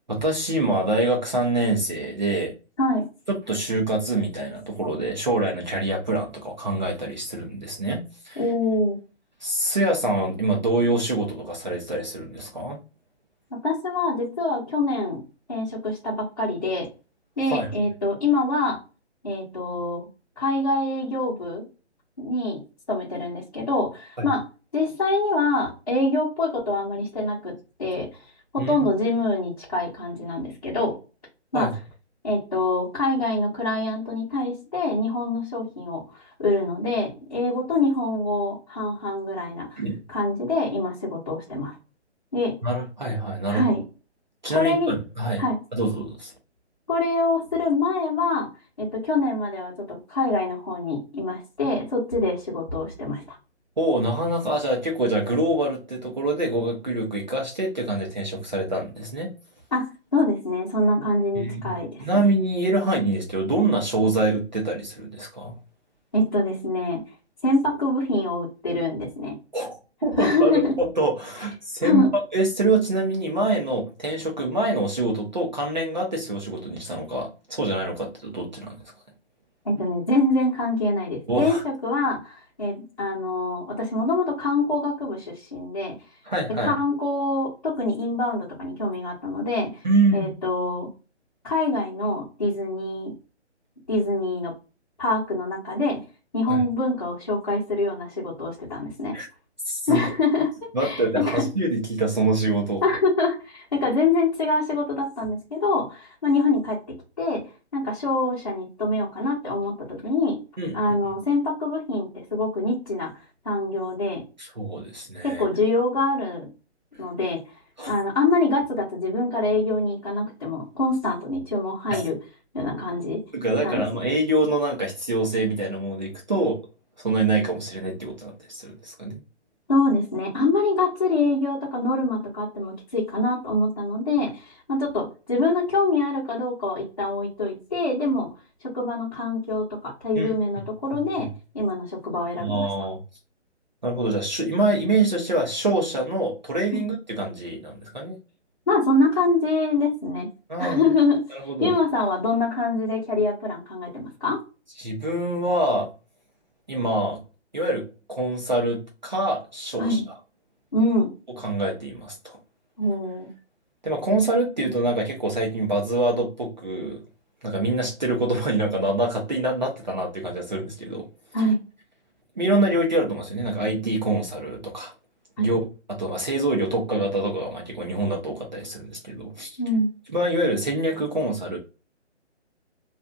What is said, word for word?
私、今、大学さんねん生で、はい。ちょっと就活みたいなところで将来のキャリアプランとかを考えたりしてるんですね。おー。すやさんは今どういうお仕事とかされてたりするんですか？は私は実は去年転職したばっかりで、で、えっい。と、今は、えっと、海外営業部に勤めてるんですけど、はい。まあ、実際には営業っぽいことはあんまりしてなくって、ほとんど事うん。務に近い感じなんですけど、まあ、はい。えっと、海外のクライアントに対して日本の商品を売るので、英語と日本語半々ぐらいな感じで今仕事をしてます。で、なる、はいはい、なるほど。はい。ちなみに、これに、はい。はい。あどうぞどうぞ。これをする前は、えっと、去年まではちょっと海外の方にいまして、そっちで仕事をしてました。おお、なかなか、じゃあ結構じゃあグローバルってところで語学力活かしてって感じで転職されたんですね。あ、そうですね。そんな感じに近いです。ちなみに言える範囲でいいですけど、どんな商材売ってたりするんですか？えっとですね、船舶部品を売ってるんですね。なるほど。船舶、え、それはちなみに前の転職、前のお仕事と関連があってそういうお仕事にしたのか、そうじゃないのかっていうとどっちなんですかね。えっとね、全然関係ないです。お、前職は、え、あの、私もともと観光学部出身で、で、はいはい。観光、特にインバウンドとかに興味があったので、うん。えっと、海外のディズニー、ディズニーのパークの中で日はい。本文化を紹介するような仕事をしてたんですね。すごい。待って待って、なんか、初めて聞いたその仕事。なんか全然違う仕事だったんですけど、まあ、日本に帰ってきて、なんか商社に勤めようかなって思った時に、うん。あの、船舶部品ってすごくニッチな産業で、そうですね。結構需要があるので、あの、あんまりガツガツ自分から営業に行かなくても、コンスタントに注文入るような感じだから、だから、まあ、なんですね。営業のなんか必要性みたいなものでいくと、そんなにないかもしれないってことだったりするんですかね。そうですね。あんまりがっつり営業とかノルマとかあってもきついかなと思ったので、まあ、ちょっと自分の興味あるかどうかは一旦置いといて、でも職場の環境とか待遇うん。面のところで今の職場を選びました。ああ。なるほど。じゃあ、しゅ今、イメージとしては、商社のトレーニングっていう感じなんですかね。まあそんな感じですね。ああ、なるほど。ゆうまさんはどんな感じでキャリアプラン考えてますか？自分は、今、いわゆるコンサルか商はい。社うん。を考えていますと。おーで、まあ、コンサルっていうとなんか結構最近バズワードっぽく、なんかみんな知ってる言葉になんかだんだん勝手にな、なってたなっていう感じがするんですけど、はい。いろんな領域あると思うんですよね。なんか アイティー コンサルとか、はい。業、あとは製造業特化型とかがまあ結構日本だと多かったりするんですけど、うん。まあ、いわゆる戦略コンサル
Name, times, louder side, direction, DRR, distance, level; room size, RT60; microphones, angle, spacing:
voice 1, 0.1-2.5 3.3-8.4 9.4-12.8 17.5-17.7 24.2-24.3 28.6-28.7 31.5-31.7 39.8-40.0 42.6-43.6 44.4-45.4 45.7-46.3 53.8-59.3 61.3-65.5 69.5-78.8 81.3-81.6 86.3-86.7 89.8-90.3 96.5-96.6 99.1-99.3 99.7-100.1 100.7-102.8 110.6-110.7 114.4-115.4 117.8-117.9 121.9-122.0 123.3-126.6 127.0-129.2 140.1-140.3 140.9-141.3 142.4-143.0 143.8-148.2 150.5-150.8 151.3-151.8 154.8-155.9 156.7-157.2 157.5-157.8 158.1-160.0 161.4-162.4 163.8-167.0 167.4-171.0 172.4-174.9 175.4-175.6 175.9-179.5 180.1-181.6, right 2 dB, 40° right, 0 dB, 0.6 m, -25 dB
voice 2, 8.4-9.0 13.6-15.2 15.5-16.9 17.4-18.8 19.2-20.1 20.4-21.6 22.2-22.6 22.9-24.4 24.7-27.5 27.8-28.1 28.5-31.0 31.5-31.7 32.2-36.0 36.4-39.8 40.1-41.7 42.3-42.5 43.5-43.8 44.5-44.9 45.4-45.6 46.9-48.5 48.8-53.4 59.7-59.8 60.1-62.0 66.1-67.0 67.4-69.4 70.2-70.8 71.8-72.1 79.6-85.9 86.6-89.7 90.1-90.9 91.4-93.1 93.9-94.5 95.0-96.0 96.3-99.1 99.9-100.5 100.8-101.5 102.8-107.4 107.7-110.4 110.7-113.1 113.4-114.2 115.2-116.5 117.0-117.4 117.9-122.2 122.5-123.2 123.6-123.8 129.7-138.3 138.7-141.3 141.5-142.7 148.7-150.3 150.6-154.4 159.8-160.0 160.7-161.1 162.8-163.3 171.3-171.6 175.4-175.5 179.6-179.9, left 2 dB, 35° left, -8 dB, 0.9 m, -25 dB
2.4 x 2.4 x 2.4 m, 0.32 s
hypercardioid pair, 175°, 35 cm